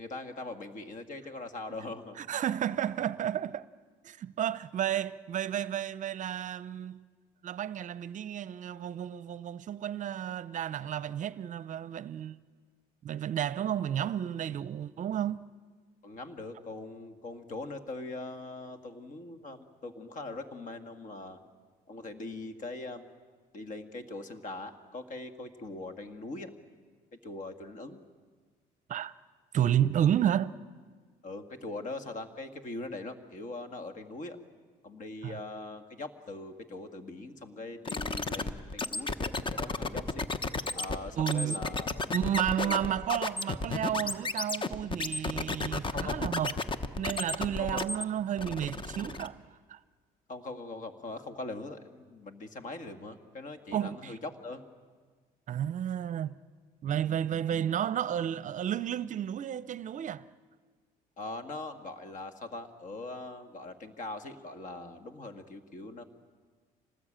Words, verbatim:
người ta người ta vào bệnh viện thôi chứ chứ có là sao đâu. Ờ, vậy vậy vậy vậy vậy là là ban ngày là mình đi ngang vòng vòng vòng vòng xung quanh ờ, Đà Nẵng là vẫn hết vẫn vẫn vẫn, vẫn đẹp đúng không? Mình ngắm đầy đủ đúng không? Còn ngắm được, còn còn chỗ nữa tôi ờ, tôi cũng muốn tôi cũng khá là recommend ông là ông có thể đi cái ờ, đi lên cái chỗ Sơn Trà á, có cái có chùa trên núi á, cái chùa chùa Linh Ứng. Chùa Linh Ứng hả? Ừ, cái chùa đó sao ta, cái cái view nó đẹp lắm, kiểu ờ, nó ở trên núi á, ông đi ờ, cái dốc từ cái chỗ từ biển xong cái đi lên lên núi cái cái đó hơi dốc xíu. Ờ, Ừ. xong cái là mà mà mà có mà có leo núi cao tôi thì khá là hợp nên là tôi không leo không nó, nó hơi bị mệt chút xíu cả. không không không không không, không, không có leo núi rồi, mình đi xe máy thì được mà, cái nó chỉ Ồ, là hơi dốc thôi. à vậy vậy vậy vậy nó nó ở, ở lưng lưng chừng núi hay trên núi à? Ờ, nó gọi là sao ta, ở ờ, gọi là trên cao xí, gọi là đúng hơn là kiểu kiểu nó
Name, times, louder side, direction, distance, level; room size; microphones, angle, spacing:
voice 1, 0.0-2.2 16.0-21.4 21.9-23.1 23.5-26.5 27.2-28.0 31.2-34.4 34.8-40.3 40.7-42.0 42.6-42.8 45.9-46.2 47.6-47.9 50.3-54.6 61.2-66.0, left 2 dB, 50° left, 2.0 m, -41 dB
voice 2, 2.2-3.7 4.0-7.0 7.4-12.4 13.0-15.5 28.9-29.1 29.5-30.5 35.2-35.4 41.2-41.6 42.1-46.5 47.0-49.4 49.7-49.8 53.7-54.1 55.5-56.3 56.8-60.3, right 10 dB, 50° right, 0.6 m, -32 dB
sound 1, 37.9-48.0 48.4-49.3, left 3 dB, 30° left, 1.1 m, -32 dB
26.0 x 19.0 x 8.9 m
cardioid pair, 110°, 17 cm